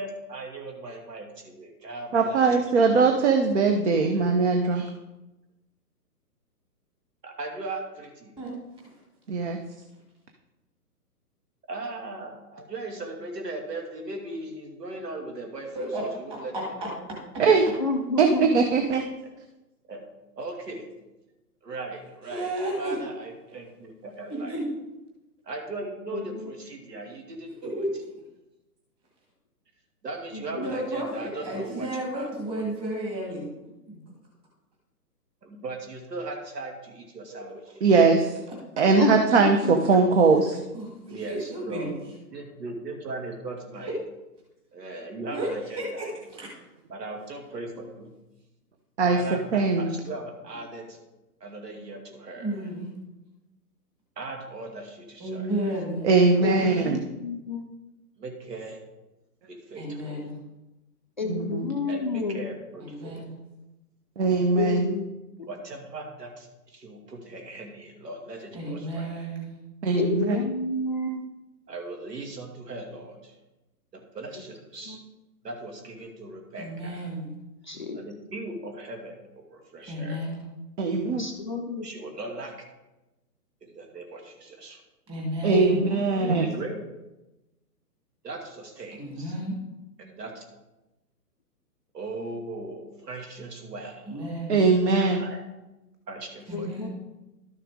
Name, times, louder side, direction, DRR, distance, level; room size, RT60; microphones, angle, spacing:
voice 1, 0.0-2.6 7.2-8.3 11.7-16.5 16.8-16.9 19.9-20.0 20.4-20.9 21.6-22.5 22.8-24.6 25.4-27.8 30.0-31.9 32.1-32.3 35.4-37.6 41.1-42.0 42.3-43.9 44.7-46.4 46.9-48.1 49.0-49.4 49.8-51.0 51.4-52.7 54.2-55.7 58.2-58.8 59.5-60.2 61.9-63.3 65.4-69.1 71.7-73.4 73.9-75.0 75.4-77.1 77.9-80.2 81.8-82.7 83.6-84.8 86.2-86.9 88.2-89.3 90.0-90.4 91.9-94.1 94.9-95.4 96.1-96.8, right 2 dB, 75° right, 2 dB, 2.5 m, -38 dB
voice 2, 2.1-4.9 9.3-9.6 17.4-17.6 18.2-19.0 37.8-38.4 38.8-40.6 49.0-49.9 56.0-57.0 61.3-61.7 64.2-64.9 69.8-70.4 80.8-81.3 85.4-86.4 94.5-95.3, right 4 dB, 45° right, 4 dB, 0.9 m, -21 dB
voice 3, 16.5-16.9 22.3-23.0 24.3-24.6 27.6-27.9 30.5-33.5 33.9-34.0 40.7-41.9 43.8-43.9 45.3-45.5 45.8-46.5 52.4-52.9 55.2-56.1 59.8-60.3 62.8-63.3 68.5-69.6 76.6-77.4 79.9-80.4 85.1-85.9 88.9-89.6 94.1-94.7 96.5-96.9, right 1 dB, 10° right, -2 dB, 1.7 m, -32 dB
voice 4, 17.8-18.7 26.1-26.5 30.3-30.7 39.0-39.7 56.4-57.6 61.2-62.4 64.5-65.0 65.4-65.5 70.0-71.2 74.9-75.0 77.6-78.1 81.1-81.9 85.5-86.6 96.5-96.9, left 4 dB, 30° left, 2 dB, 0.5 m, -30 dB
12.0 x 6.6 x 3.7 m, 1.0 s
hypercardioid pair, 155°, 48 cm